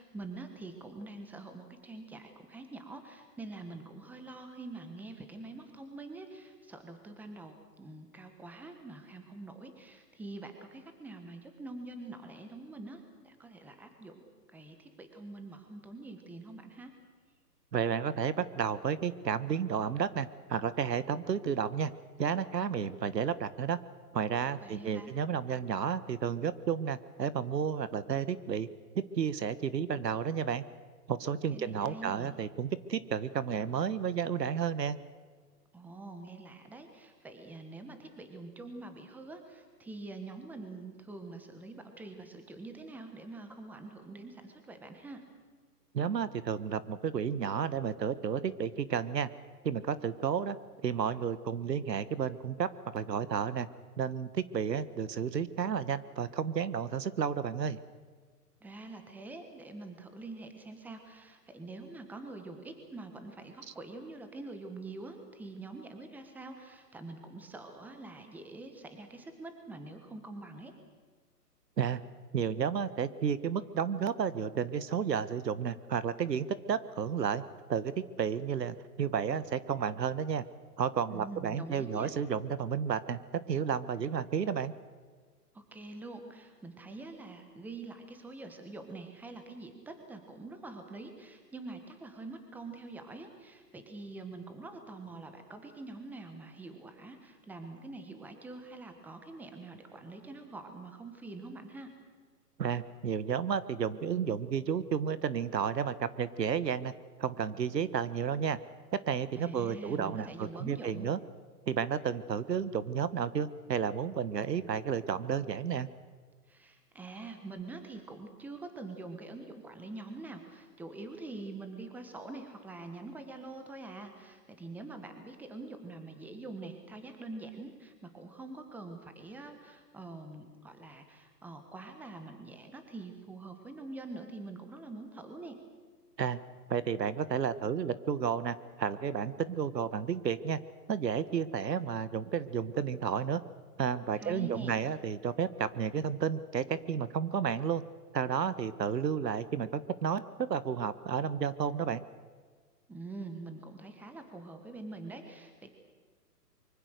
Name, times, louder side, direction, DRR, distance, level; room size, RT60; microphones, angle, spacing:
voice 1, 0.0-14.1 14.5-16.9 24.6-25.1 31.5-32.3 35.7-45.2 58.6-70.7 81.1-82.1 85.5-101.9 109.3-111.1 116.5-135.6 144.2-144.8 152.9-155.7, right 3 dB, 5° right, 6 dB, 1.5 m, -45 dB
voice 2, 17.7-21.9 22.2-23.8 24.1-28.7 28.9-30.6 31.1-35.0 45.9-49.3 49.6-50.6 50.8-53.7 54.0-57.8 71.8-72.0 72.3-77.4 77.7-80.4 80.8-84.7 102.6-106.9 107.2-108.6 108.9-111.2 111.7-115.9 136.2-136.4 136.7-140.6 140.9-143.4 143.8-147.8 148.1-152.1, right 7 dB, 80° right, 15 dB, 1.5 m, -32 dB
25.0 x 24.0 x 6.6 m, 1.5 s
hypercardioid pair, 155°, 49 cm